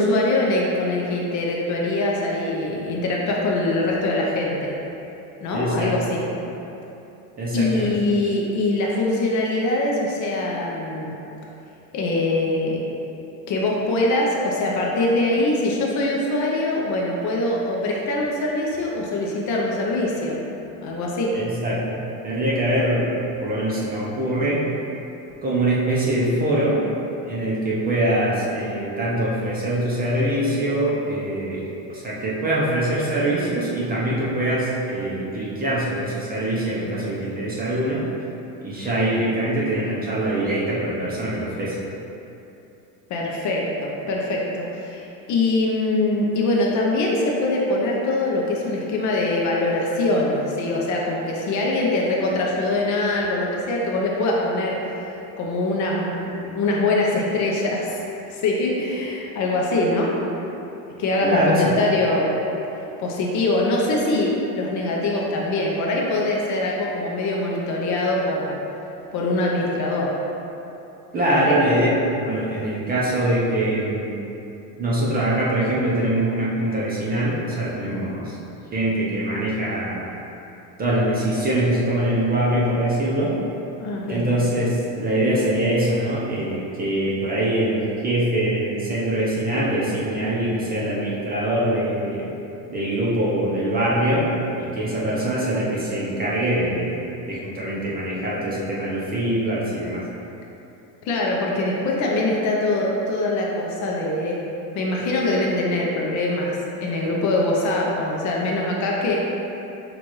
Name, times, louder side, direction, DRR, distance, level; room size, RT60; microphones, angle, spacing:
voice 1, 0.0-4.7 5.4-6.2 7.5-11.1 11.9-12.8 13.5-20.4 20.8-21.3 43.1-58.0 58.3-60.2 61.0-62.4 63.0-68.6 69.1-70.1 71.3-71.6 83.8-84.3 101.1-104.4 104.7-109.2, left 2 dB, 45° left, -2 dB, 0.6 m, -23 dB
voice 2, 5.5-5.9 7.4-7.9 21.3-23.1 23.4-24.6 25.4-26.8 27.3-31.6 31.9-38.0 38.6-41.8 61.2-61.6 71.1-74.1 74.8-78.4 78.7-80.1 80.8-83.4 84.1-92.3 92.7-94.3 94.6-97.0 97.3-100.0, right 1 dB, 20° right, -6 dB, 0.7 m, -23 dB
6.0 x 2.5 x 3.0 m, 2.9 s
supercardioid pair, 120°, 43 cm